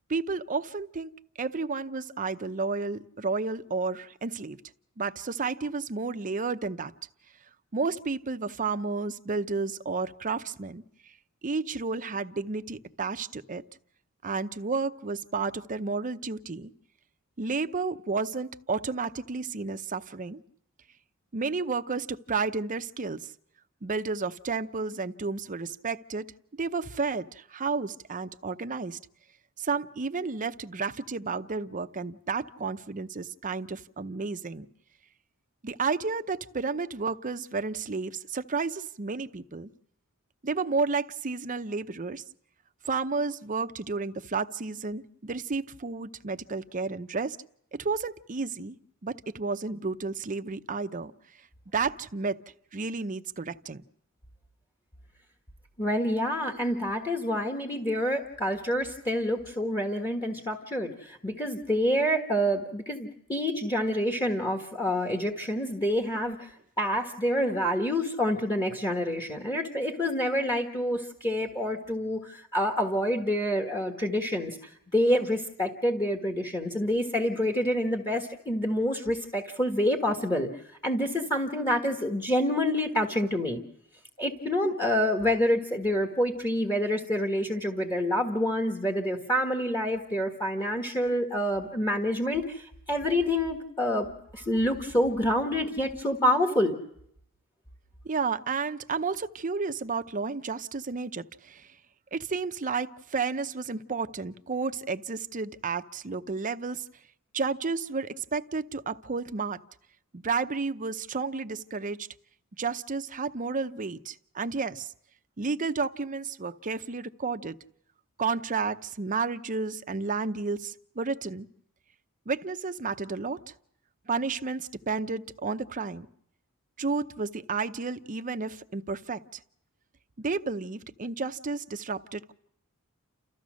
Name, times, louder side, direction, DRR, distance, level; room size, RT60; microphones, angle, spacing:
voice 1, 0.1-1.1 1.4-4.6 5.0-6.9 7.7-11.1 11.4-13.6 14.2-16.7 17.4-20.4 21.3-23.3 23.8-26.3 26.5-29.0 29.6-34.7 35.6-39.7 40.4-42.2 42.8-47.4 47.7-48.8 49.0-51.1 51.7-52.4 52.7-53.8 98.0-101.8 102.1-106.9 107.3-109.6 110.1-112.1 112.6-114.9 115.4-117.6 118.2-121.5 122.3-123.5 124.1-126.1 126.8-129.4 130.2-132.3, right 4 dB, 35° right, 9 dB, 0.7 m, -31 dB
voice 2, 55.8-80.5 80.8-83.6 84.2-96.7, equal, 20° left, 2 dB, 1.6 m, -27 dB
29.5 x 14.5 x 6.3 m, 0.74 s
head